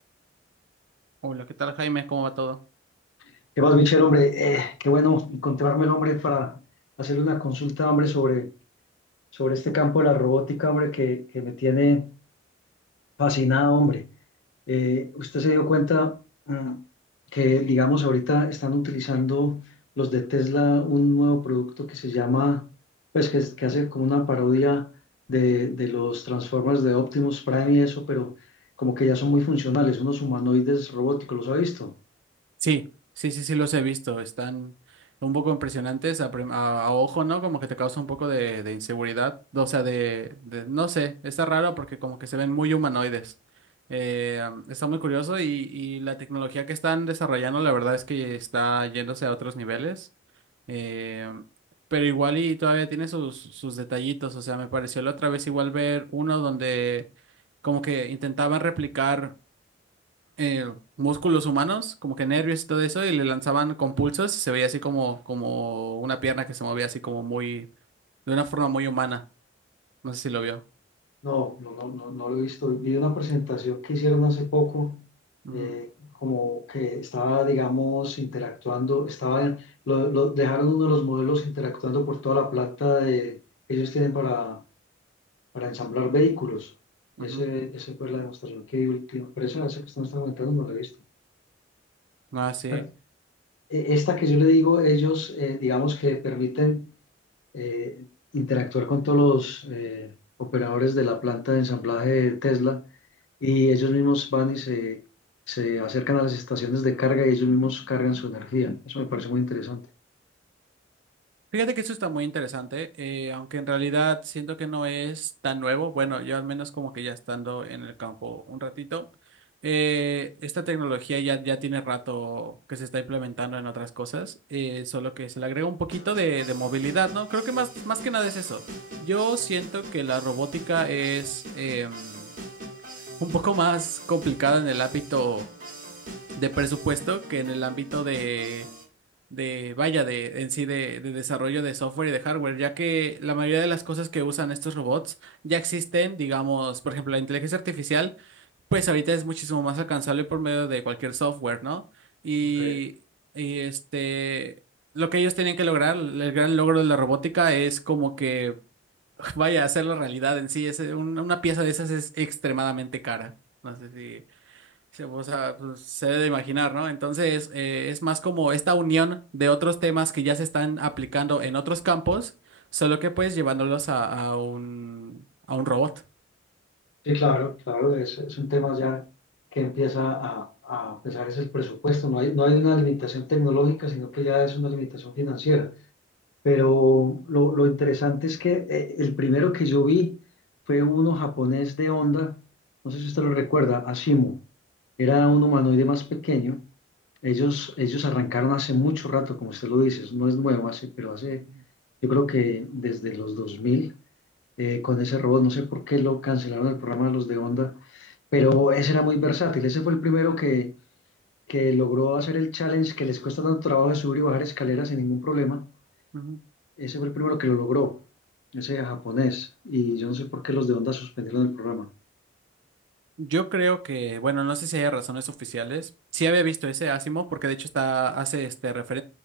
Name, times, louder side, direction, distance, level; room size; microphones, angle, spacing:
voice 1, 1.2-2.6 32.6-32.8 33.2-34.7 35.2-43.3 43.9-50.1 50.7-51.4 51.9-57.0 57.6-59.3 60.4-67.7 68.3-69.2 70.0-70.6 75.4-75.7 87.2-87.4 92.3-92.8 111.5-119.0 119.6-128.6 129.0-132.3 133.2-135.5 136.4-138.7 139.3-148.1 148.7-151.8 152.2-152.9 153.3-154.5 154.9-158.5 159.2-163.3 163.6-164.2 165.0-172.3 172.7-175.2 175.5-175.9 201.5-201.6 216.1-216.4 223.2-229.0, right 5 dB, 80° right, 0.5 m, -26 dB
voice 2, 3.6-6.6 7.0-8.5 9.3-12.1 13.2-14.1 14.7-16.2 16.5-16.8 17.3-19.7 20.0-22.7 23.1-24.9 25.3-28.3 28.8-31.9 71.2-75.1 75.5-75.9 76.2-83.4 83.7-84.6 85.5-86.7 87.2-90.9 92.7-92.9 93.7-96.9 97.5-98.0 98.3-100.1 100.4-102.8 103.4-105.0 105.5-109.8 152.6-152.8 177.1-179.0 179.5-185.8 186.4-190.2 190.7-192.4 192.8-194.4 195.0-196.6 197.2-201.4 202.0-203.9 204.6-207.8 208.0-210.7 211.5-215.7 216.8-218.0 218.5-221.9, left 3 dB, 85° left, 0.5 m, -24 dB
sound 1, 125.9-138.8, right 1 dB, 50° right, 1.6 m, -41 dB
5.3 x 2.8 x 3.3 m
head